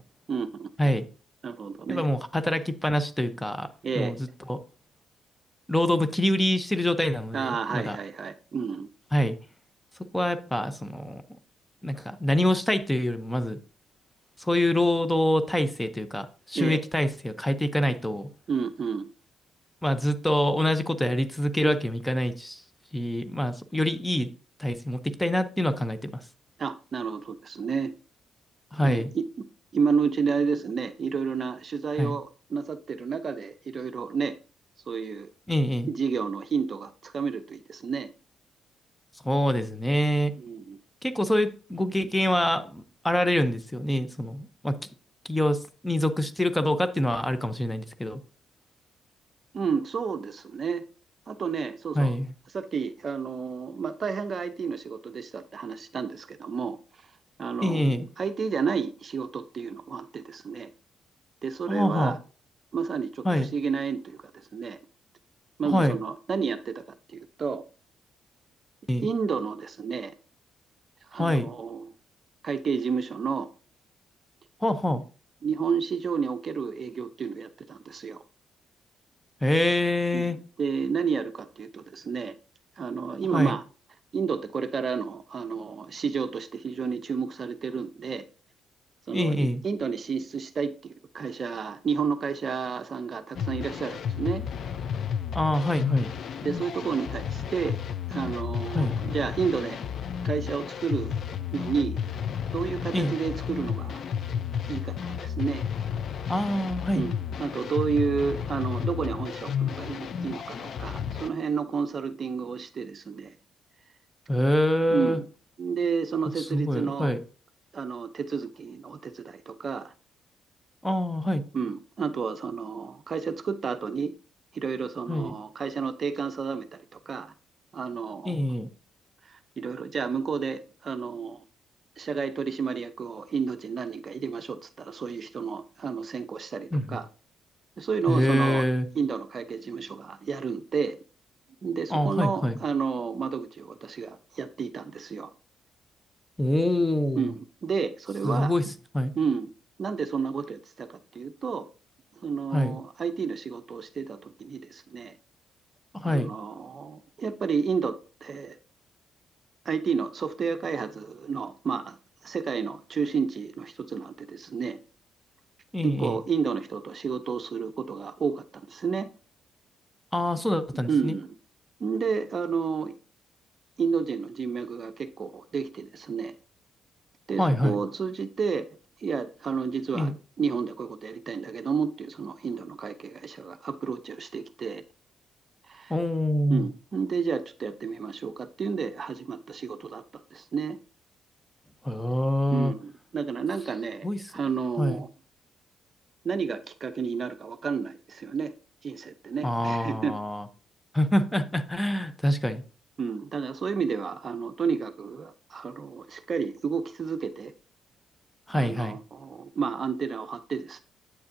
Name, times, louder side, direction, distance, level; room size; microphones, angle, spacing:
voice 1, 0.3-0.7 1.4-2.1 3.8-4.1 7.3-8.9 16.5-16.8 18.5-19.1 26.6-27.9 28.8-29.2 29.7-34.4 34.9-35.3 35.9-38.1 40.4-40.8 49.5-50.8 51.3-52.1 52.5-56.8 57.4-60.7 61.4-62.2 62.7-64.8 65.6-66.8 67.1-67.6 69.0-70.1 71.1-71.9 72.4-73.5 75.4-78.2 80.1-80.3 80.6-82.3 82.8-83.6 84.1-88.3 89.1-94.4 96.4-97.8 98.1-99.8 100.2-101.1 101.5-102.0 102.5-104.0 104.7-105.6 106.9-113.4 114.9-115.3 115.6-117.1 117.7-119.9 121.5-124.1 124.5-127.3 127.7-128.4 129.2-131.4 132.0-137.1 137.8-138.6 138.9-141.0 141.6-145.3 147.2-148.5 149.2-149.5 149.8-151.7 152.2-155.1 156.0-158.6 159.7-162.0 162.2-164.8 165.8-169.1 170.9-171.3 171.8-172.9 173.8-176.3 177.3-178.7 179.0-180.1 180.4-184.8 185.7-185.9 186.5-190.8 192.5-195.1 196.2-198.5 198.8-200.2 203.0-207.5 208.5-210.8, right 6 dB, 45° right, 0.5 m, -31 dB
voice 2, 1.9-3.7 3.9-4.6 5.7-8.0 9.1-9.4 10.1-11.2 11.8-13.6 14.4-18.3 19.8-22.6 22.9-24.3 24.6-26.1 28.7-29.1 32.0-32.2 35.5-35.9 39.2-40.3 41.0-44.8 45.3-48.2 51.9-52.3 57.6-58.1 61.7-62.2 63.2-63.5 65.6-66.0 68.9-69.1 71.1-71.5 74.6-75.0 79.4-80.4 83.3-83.6 89.1-89.6 95.3-96.1 98.7-98.9 102.9-103.1 106.3-107.0 114.3-115.2 116.4-117.2 120.8-121.4 125.1-125.3 128.2-128.7 136.7-137.0 138.1-138.9 141.9-142.6 146.4-147.3 148.2-148.6 148.9-149.1 152.5-152.8 155.9-156.3 165.7-166.2 170.1-171.2 177.4-177.8 179.9-180.1 185.9-186.7 191.8-192.7 194.0-194.2 194.8-195.0 199.4-200.4 200.9-202.6 208.5-209.0, left 1 dB, 10° left, 0.6 m, -25 dB
sound 1, 93.3-111.3, left 8 dB, 60° left, 0.4 m, -32 dB
8.7 x 7.0 x 2.6 m
cardioid pair, 90°, 0 cm